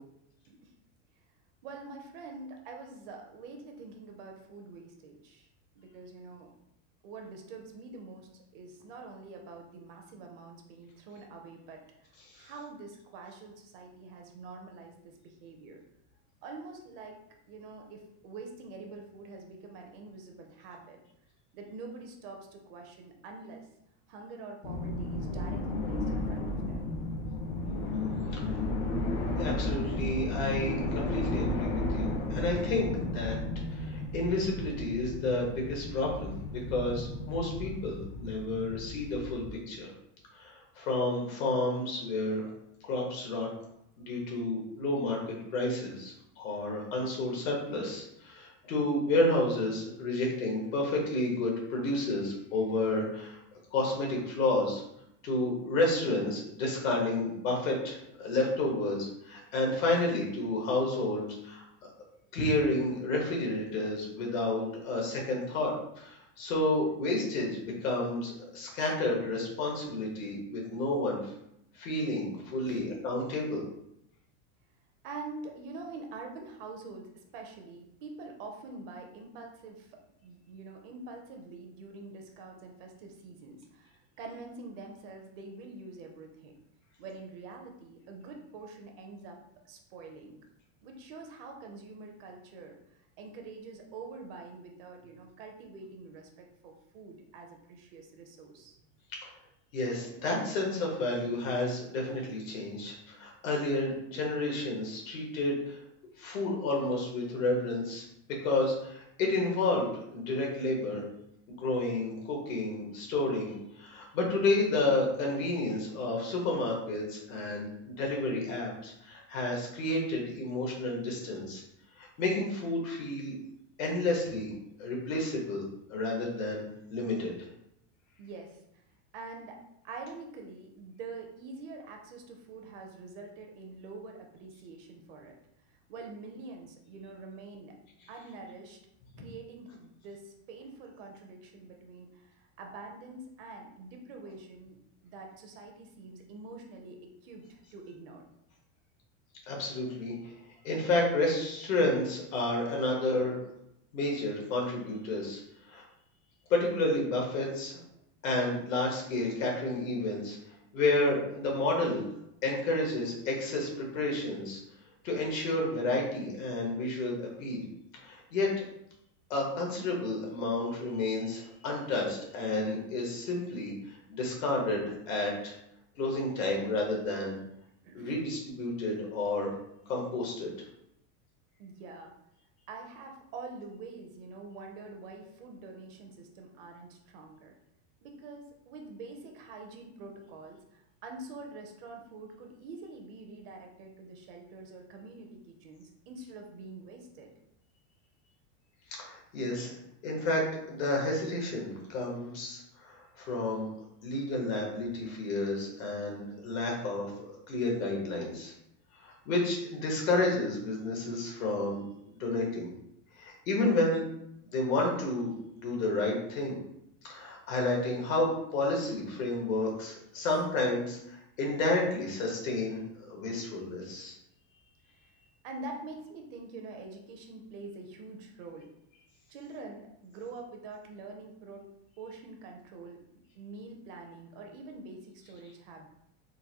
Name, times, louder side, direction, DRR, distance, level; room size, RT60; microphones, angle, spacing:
voice 1, 1.6-5.5 5.7-6.5 7.0-15.8 16.4-17.1 17.5-21.0 21.5-23.7 24.1-26.9 62.3-62.4 68.7-69.0 72.5-72.9 75.0-86.5 87.0-89.4 89.6-90.4 90.8-92.8 93.2-98.8 128.2-128.8 129.1-129.6 129.8-135.3 135.9-137.8 138.1-138.8 139.2-144.8 145.0-148.2 177.8-178.2 181.6-182.1 182.7-187.5 188.0-197.3 220.2-220.4 225.4-228.7 229.3-231.7 232.0-233.0 233.3-235.9, right 3 dB, 45° right, 2 dB, 0.6 m, -46 dB
sound 1, 24.6-39.5, left 2 dB, 60° left, 0.6 m, -34 dB
voice 2, 29.4-33.4 33.7-39.9 40.3-42.4 42.8-43.5 44.0-45.2 45.5-53.4 53.7-54.8 55.2-61.7 62.3-71.3 71.7-73.6 99.2-99.3 99.7-105.8 106.2-108.0 108.4-111.0 111.5-121.6 122.0-123.4 123.8-124.5 124.8-125.6 125.9-126.6 126.9-127.3 149.5-150.3 150.6-153.4 153.9-155.4 155.7-155.8 156.5-157.7 158.2-160.4 160.7-162.0 162.4-164.6 165.0-167.6 168.0-168.5 169.3-175.5 176.0-177.4 177.9-179.5 179.9-180.5 198.9-199.8 200.0-203.7 204.0-208.5 208.9-211.8 212.2-212.7 213.2-214.0 214.5-216.6 217.0-224.1, left 2 dB, 85° left, 0 dB, 1.3 m, -31 dB
3.9 x 2.5 x 2.8 m, 0.79 s
supercardioid pair, 170°, 39 cm